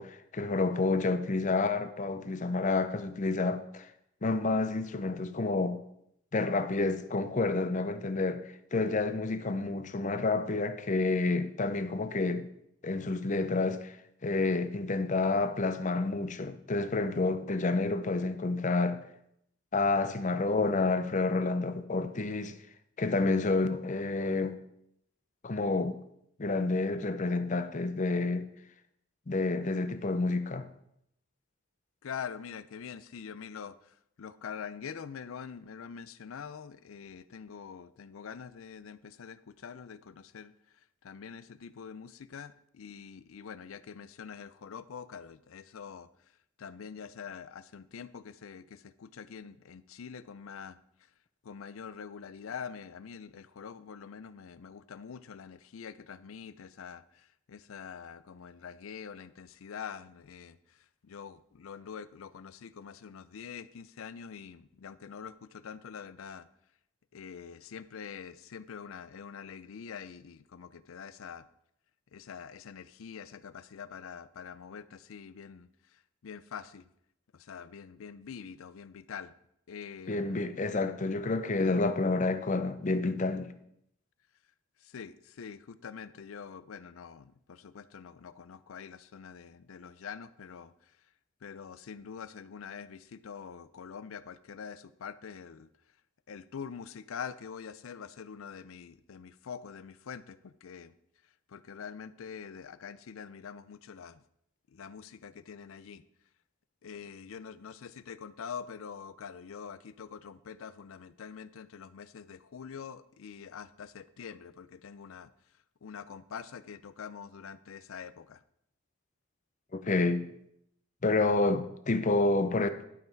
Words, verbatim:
que el joropo ya utiliza arpa, utiliza maracas, utiliza ma- más instrumentos como de rapidez con cuerdas, me hago entender. Entonces ya es música mucho más rápida que también como que en sus letras eh, intenta plasmar mucho. Entonces, por ejemplo, de Llanero puedes encontrar a Cimarrón, a Alfredo Rolando Ortiz, que también son eh, como grandes representantes de, de, de ese tipo de música. Claro, mira, qué bien, sí, yo a mí los, los carrangueros me lo han, me lo han mencionado, eh, tengo, tengo ganas de, de empezar a escucharlos, de conocer también ese tipo de música y, y bueno, ya que mencionas el joropo, claro, eso también ya hace, hace un tiempo que se, que se escucha aquí en, en Chile con más, con mayor regularidad. Me- a mí el, el joropo por lo menos me, me gusta mucho, la energía que transmite, esa, esa como el rasgueo, la intensidad. eh, yo lo, anduve- lo conocí como hace unos diez quince años y, y aunque no lo escucho tanto, la verdad, eh, siempre, siempre es una, es una alegría y, y como que te da esa, esa, esa energía, esa capacidad para, para moverte así bien, bien fácil, o sea, bien, bien vívido, bien vital. Bien, Em, bien, exacto, yo creo que esa es la palabra adecuada, bien vital. Sí, sí, justamente yo, bueno, no, por supuesto no, no conozco ahí la zona de, de los llanos, pero, pero sin duda si alguna vez visito Colombia, cualquiera de sus partes, el, el tour musical que voy a hacer va a ser uno de, mi- de mis focos, de mis fuentes, porque, porque realmente de- acá en Chile admiramos mucho la, la música que tienen allí. Eh, yo no, no sé si te he contado, pero claro, yo aquí toco trompeta fundamentalmente entre los meses de julio y hasta septiembre, porque tengo una, una comparsa que tocamos durante esa época. Ok, pero tipo, por ejemplo,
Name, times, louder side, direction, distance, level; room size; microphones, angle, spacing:
voice 1, 0.0-3.9 4.2-5.8 6.3-8.4 8.7-12.5 12.8-14.0 14.2-19.0 19.7-22.5 23.0-24.6 25.4-26.0 26.4-28.5 29.3-30.7 80.1-83.5 119.7-120.3 121.0-122.8, left 3 dB, 35° left, 0.6 m, -29 dB
voice 2, 32.0-33.7 34.2-40.5 41.0-46.1 46.6-50.8 51.4-57.0 57.5-60.6 61.0-66.5 67.1-71.4 72.1-75.7 76.2-76.8 77.5-79.3 79.7-80.4 84.9-90.7 91.4-95.7 96.3-100.9 101.5-104.2 104.7-106.0 106.8-115.3 115.8-118.4, left 6 dB, 85° left, 0.5 m, -45 dB
11.5 x 5.6 x 4.5 m
head